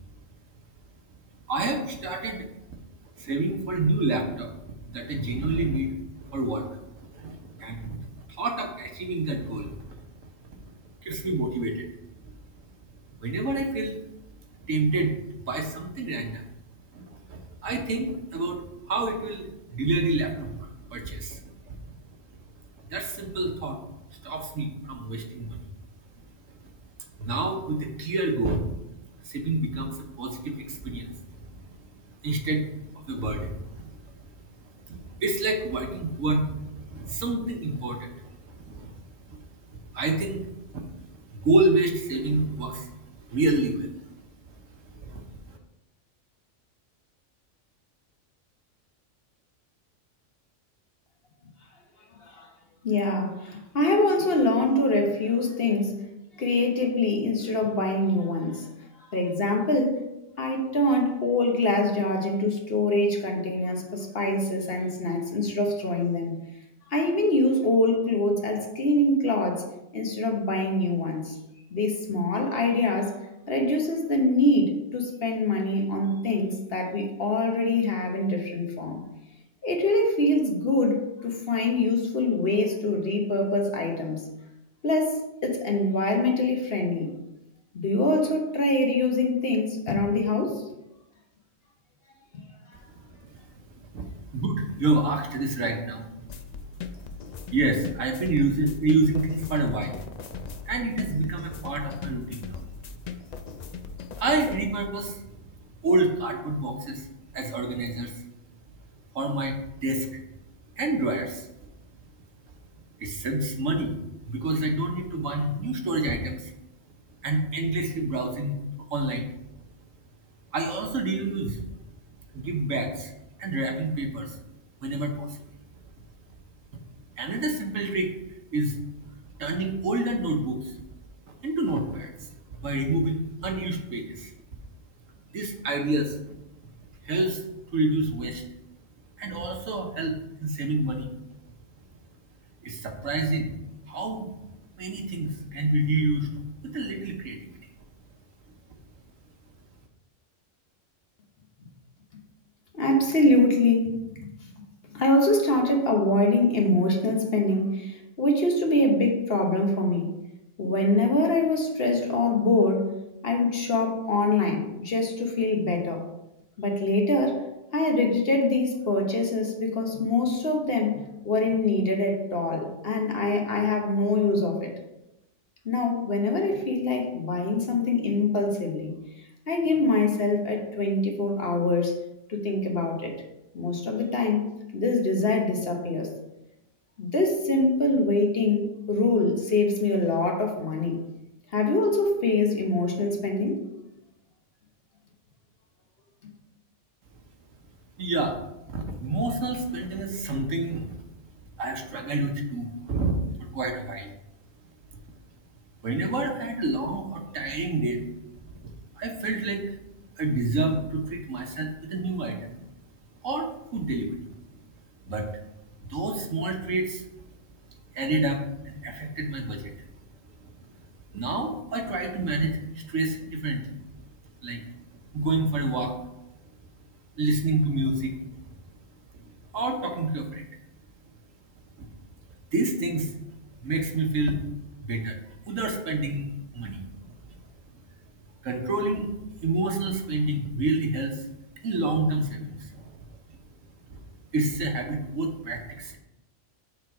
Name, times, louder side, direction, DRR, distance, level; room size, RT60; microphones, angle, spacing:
voice 1, 1.5-2.5 3.2-4.5 4.9-6.7 7.0-8.0 8.3-10.0 10.7-10.8 11.0-11.9 13.2-14.0 14.6-16.4 16.9-21.8 22.9-23.8 24.2-25.7 26.6-26.7 27.2-28.6 29.2-31.2 31.4-31.6 32.2-32.7 32.9-33.9 34.2-34.3 34.6-38.9 39.9-40.5 40.9-41.0 41.3-42.9 43.2-43.9 44.8-45.6 93.3-93.4 93.9-96.1 97.5-100.0 100.3-100.4 100.7-102.6 104.2-105.2 105.8-107.1 107.3-108.2 109.1-110.2 110.8-111.5 113.0-114.0 114.2-116.5 117.2-118.6 118.9-119.3 120.5-121.7 122.3-123.1 123.4-124.4 124.8-125.4 127.1-128.1 128.5-129.1 129.4-130.8 131.4-134.3 135.3-136.3 137.0-137.4 137.7-138.4 139.2-141.1 142.6-143.5 143.9-144.4 144.8-147.5 198.0-201.0 201.6-203.1 203.4-204.1 205.8-208.1 209.0-209.8 210.2-212.6 213.2-214.3 215.0-215.3 215.9-217.0 217.9-219.7 221.1-223.8 224.4-224.6 225.1-225.9 227.2-228.2 229.1-229.2 229.5-230.4 231.8-231.9 232.5-233.1 233.6-234.5 234.8-236.8 237.2-237.3 238.4-239.1 239.4-241.3 241.6-242.9 243.9-244.0 244.3-246.0, right 2 dB, 90° right, 3 dB, 1.4 m, -28 dB
voice 2, 52.8-56.0 56.4-58.7 59.1-60.0 60.4-66.3 66.9-69.6 69.9-71.4 71.7-73.1 73.5-79.0 79.6-84.2 84.8-87.1 87.7-90.6 152.7-154.6 154.9-160.2 160.6-162.9 163.2-166.0 166.6-167.4 167.7-174.7 175.6-178.9 179.5-181.9 182.3-183.1 183.5-186.1 187.0-191.0 191.5-193.6, left 2 dB, 50° left, 2 dB, 1.2 m, -24 dB
sound 1, 96.3-104.6, left 5 dB, 80° left, 0.3 m, -39 dB
6.5 x 4.0 x 4.7 m, 0.89 s
omnidirectional pair, 1.3 m